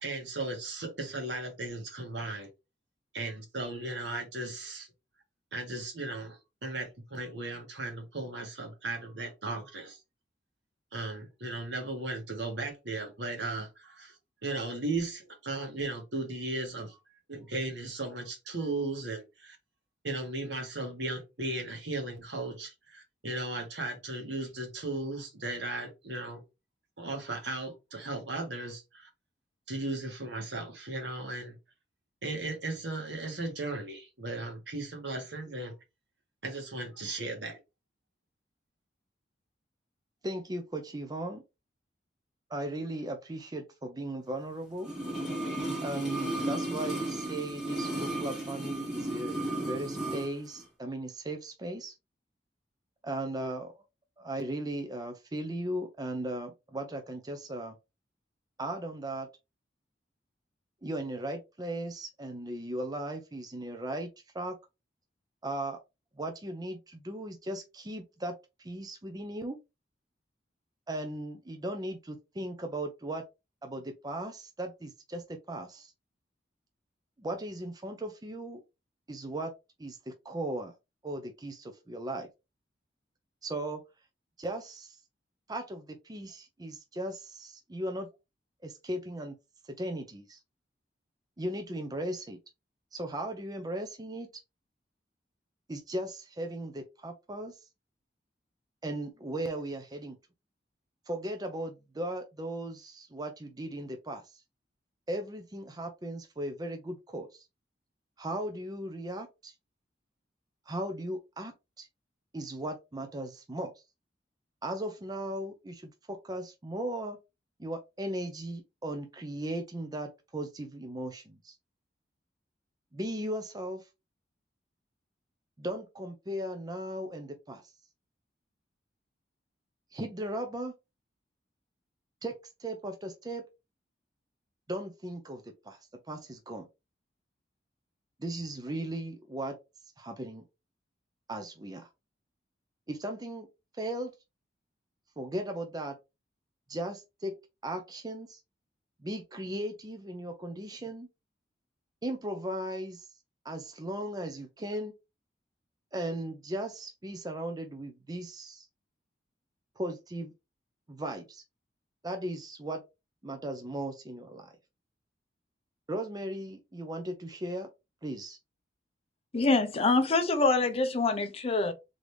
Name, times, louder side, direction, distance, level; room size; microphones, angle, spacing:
voice 1, 0.0-2.5 3.1-4.9 5.5-10.0 10.9-14.1 14.4-17.0 17.3-19.6 20.0-26.4 27.0-29.1 29.7-31.6 32.2-35.7 36.4-37.6, right 2 dB, 75° right, 1.6 m, -36 dB
voice 2, 40.2-41.4 42.5-44.9 45.8-49.4 49.7-51.9 53.0-53.8 54.2-57.7 58.6-59.3 60.8-64.1 64.3-64.6 65.4-65.8 66.2-69.6 70.9-73.2 73.6-75.9 77.2-78.6 79.1-79.5 79.8-80.7 81.0-82.3 83.4-83.8 84.4-85.0 85.5-88.1 88.6-89.3 89.6-90.4 91.4-92.4 92.9-94.3 95.7-97.6 98.8-100.2 101.1-104.3 105.1-107.4 108.2-109.5 110.7-111.9 112.3-113.7 114.6-117.2 117.6-121.6 122.9-123.9 125.6-127.6 129.9-130.7 132.2-132.3 132.6-133.4 134.7-135.8 136.1-136.7 138.2-139.6 140.0-140.4 141.3-141.9 142.9-143.5 143.7-144.1 145.2-146.0 146.7-147.3 147.6-148.4 149.0-151.1 152.0-153.1 153.4-154.9 155.9-158.7 159.8-160.3 160.9-161.4 162.0-162.8 163.2-164.5 165.9-167.7 168.0-168.4, right 1 dB, 20° right, 0.6 m, -37 dB
sound 1, 44.8-50.3 50.6-50.7, right 1 dB, 5° right, 1.5 m, -34 dB
voice 3, 169.3-171.7, left 3 dB, 35° left, 0.6 m, -25 dB
3.9 x 3.3 x 3.3 m
head